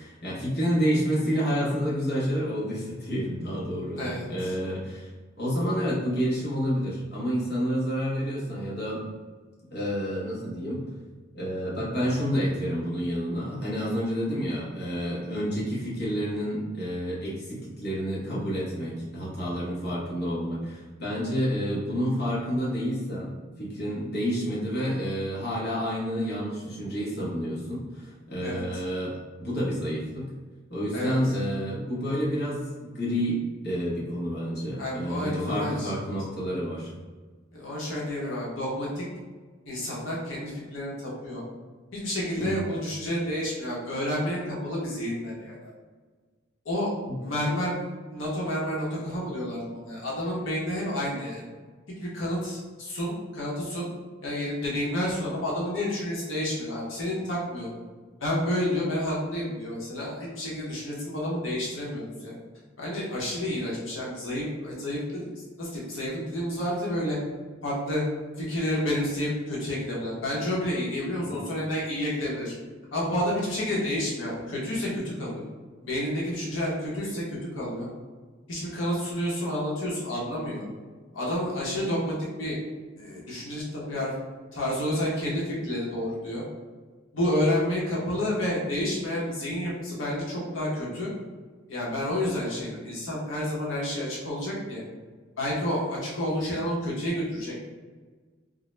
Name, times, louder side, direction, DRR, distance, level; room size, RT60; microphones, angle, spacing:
voice 1, 0.0-5.1 5.4-9.0 9.7-10.8 11.3-30.3 30.7-36.9 42.4-42.6 47.1-47.3 71.3-71.4, equal, 55° left, -7 dB, 0.9 m, -29 dB
voice 2, 4.0-4.5 28.4-28.6 30.9-31.3 34.8-35.9 37.5-39.0 39.7-41.4 41.9-45.7 46.6-46.9 47.2-51.4 52.0-53.9 54.2-57.7 58.2-62.4 62.8-67.2 67.6-68.0 68.4-72.5 72.9-75.5 75.8-77.2 77.5-77.9 78.5-80.7 81.1-82.6 83.0-84.1 84.5-86.4 87.1-91.1 91.7-94.8 95.4-97.6, left 1 dB, 85° left, -5 dB, 0.9 m, -30 dB
3.6 x 2.0 x 3.2 m, 1.4 s
head